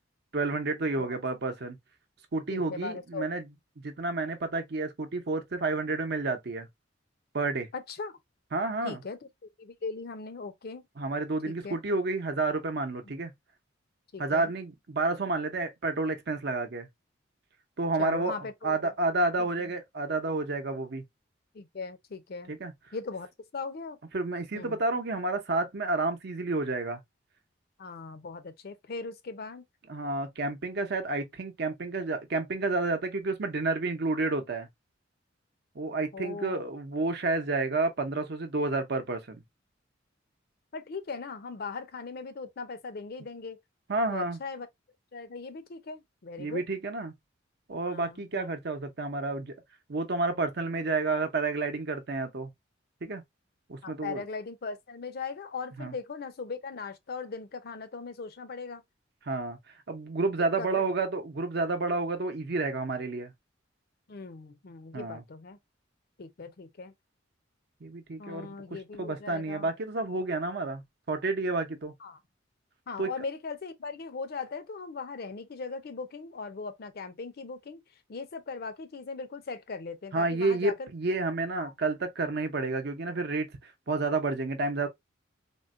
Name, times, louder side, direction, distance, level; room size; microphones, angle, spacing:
voice 1, 0.3-1.8 2.3-3.5 3.8-6.7 7.3-7.7 8.5-9.0 11.0-13.3 14.2-16.9 17.8-21.0 22.5-22.7 24.1-27.0 29.9-34.7 35.7-39.4 43.9-44.4 46.4-47.1 47.7-49.5 49.9-52.5 53.0-53.2 53.7-54.2 55.8-55.9 59.2-59.6 59.9-63.3 64.9-65.2 67.8-71.9 73.0-73.1 80.1-84.9, right 3 dB, 60° right, 0.7 m, -30 dB
voice 2, 2.5-3.4 7.7-8.2 8.8-10.8 11.5-11.8 14.1-14.5 18.0-18.9 19.4-19.5 21.5-22.5 22.9-23.3 23.5-24.0 24.5-24.8 27.8-29.6 36.1-36.6 40.7-43.6 44.1-44.7 45.1-46.6 47.8-48.5 53.8-58.8 60.6-60.8 64.1-65.6 66.2-66.9 68.2-69.7 72.0-72.2 72.9-77.8 78.1-80.9 81.6-81.7, left 4 dB, 50° left, 0.5 m, -39 dB
3.7 x 2.1 x 2.5 m
head